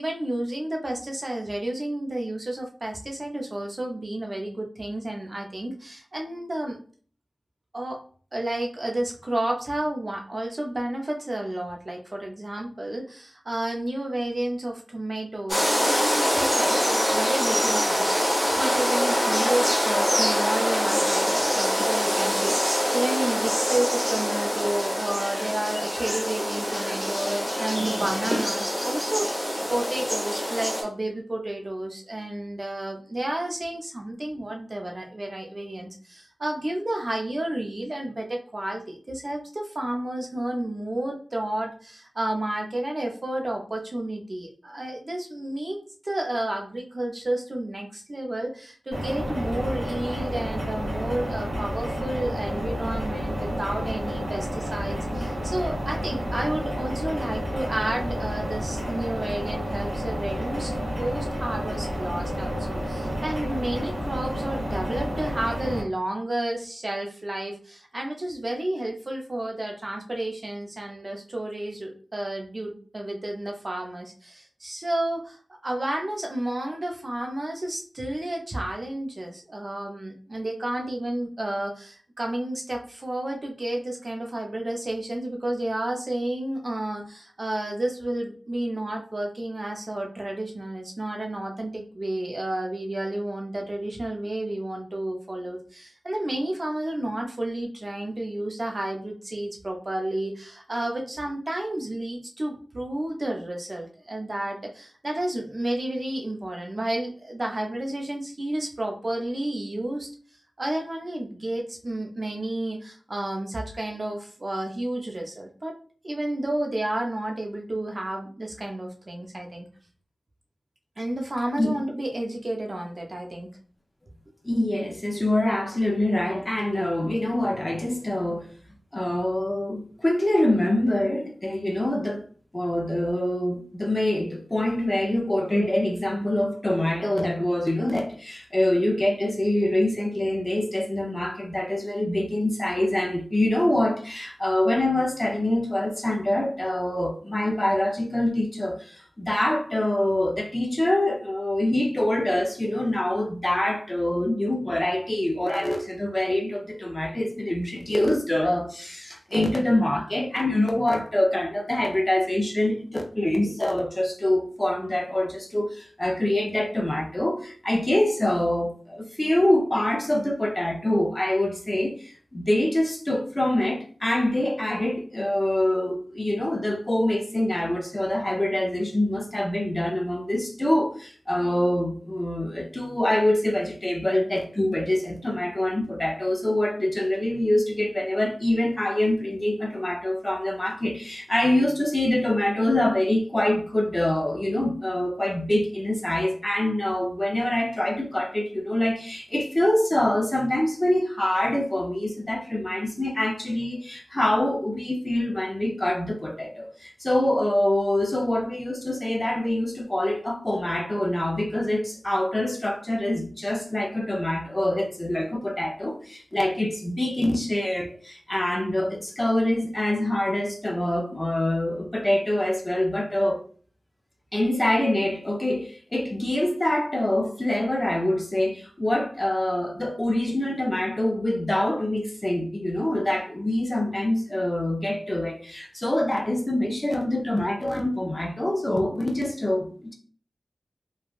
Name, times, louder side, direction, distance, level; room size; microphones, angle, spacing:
voice 1, 0.0-6.8 7.7-8.0 8.3-45.8 46.0-110.1 110.6-115.8 116.0-119.7 121.0-123.5, right 1 dB, 45° right, 0.6 m, -31 dB
sound 1, 15.5-30.8, equal, 5° left, 1.1 m, -25 dB
Engine Room, 48.9-65.8, equal, 85° right, 1.2 m, -30 dB
voice 2, 124.4-128.5 128.9-132.3 132.5-223.4 224.3-239.9, left 1 dB, 25° left, 0.6 m, -25 dB
3.2 x 2.3 x 2.5 m
wide cardioid pair, 65°, 0 cm